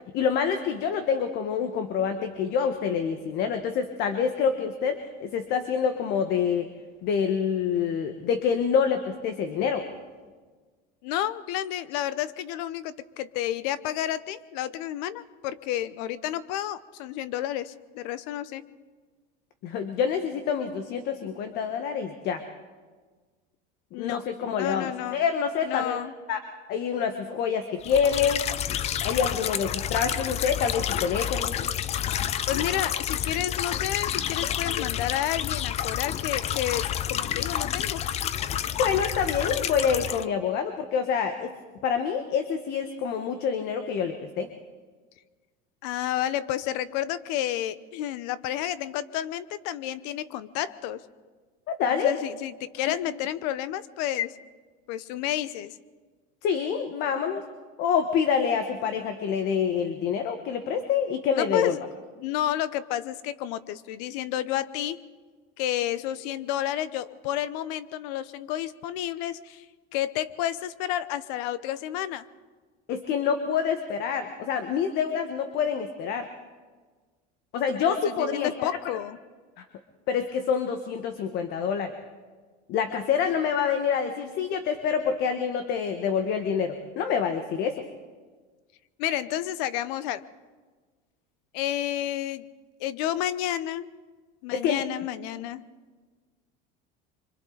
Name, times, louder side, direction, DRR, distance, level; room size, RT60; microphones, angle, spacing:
voice 1, 0.1-6.7 7.0-9.9 19.6-22.4 24.0-26.0 26.3-26.4 26.7-28.4 29.0-31.5 38.7-41.5 41.8-44.5 51.7-52.1 56.4-57.4 57.8-61.8 72.9-76.3 77.5-78.7 80.1-81.9 82.7-87.8 94.5-94.8, left 7 dB, 55° left, 7 dB, 1.4 m, -27 dB
voice 2, 11.0-18.6 23.9-24.2 24.6-25.2 25.6-26.1 32.5-38.1 45.8-51.0 51.8-54.4 54.9-55.8 61.3-61.9 62.2-65.0 65.6-69.7 69.9-72.3 77.9-79.2 89.0-90.2 91.5-92.5 92.8-93.9 94.4-95.6, left 12 dB, 75° left, 16 dB, 0.9 m, -31 dB
sound 1, 27.8-40.2, left 10 dB, 30° left, 0.5 m, -29 dB
26.0 x 25.0 x 4.0 m, 1.4 s
cardioid pair, 140°, 21 cm